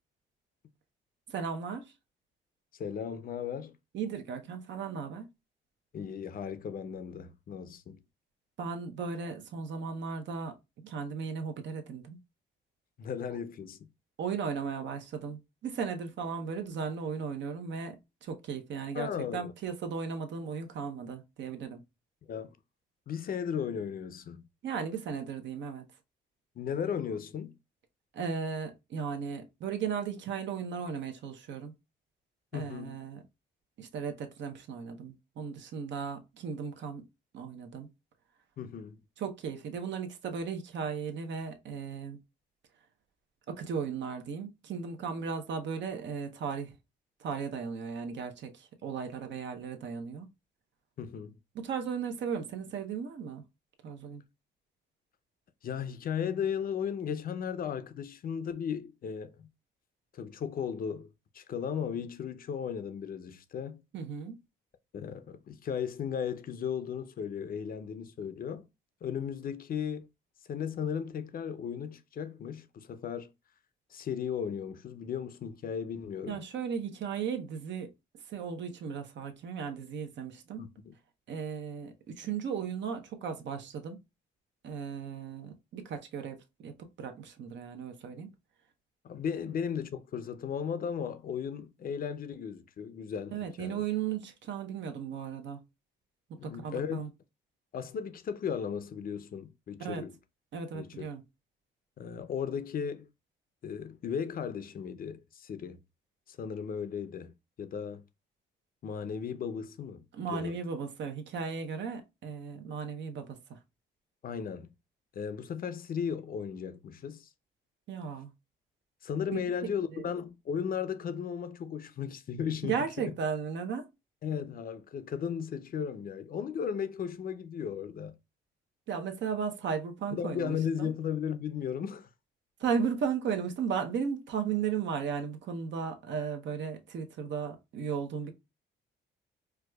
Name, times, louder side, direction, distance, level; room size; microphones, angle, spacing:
voice 1, 1.3-1.9 3.9-5.3 8.6-10.5 10.8-12.2 14.2-18.0 18.2-21.8 24.6-25.8 28.1-31.7 32.5-33.2 33.8-37.0 37.3-37.9 39.2-42.2 43.5-46.7 47.2-50.3 51.5-53.4 53.8-54.2 63.9-64.4 76.3-77.9 78.3-80.6 81.3-84.0 84.6-86.4 86.6-86.7 87.0-88.3 93.3-95.6 96.3-97.1 99.8-100.1 100.5-101.2 110.1-113.6 117.9-118.3 119.6-120.1 122.6-123.8 128.9-130.9 132.6-138.3, right 6 dB, 65° right, 0.7 m, -36 dB
voice 2, 2.7-3.7 5.9-8.0 13.0-13.9 18.9-19.5 22.3-22.6 23.1-24.4 26.6-27.6 32.5-33.0 38.6-39.0 51.0-51.4 55.6-59.5 60.1-61.1 61.3-63.8 64.9-68.6 69.0-70.1 70.5-73.3 73.9-76.4 80.6-80.9 89.0-93.8 96.4-97.0 97.7-100.2 100.7-101.1 102.0-103.1 103.6-105.8 106.3-108.1 108.8-110.6 114.2-114.7 115.1-117.3 119.0-123.1 124.2-128.2 130.1-132.1, left 7 dB, 45° left, 0.5 m, -36 dB
4.6 x 2.3 x 2.2 m
cardioid pair, 90°, 20 cm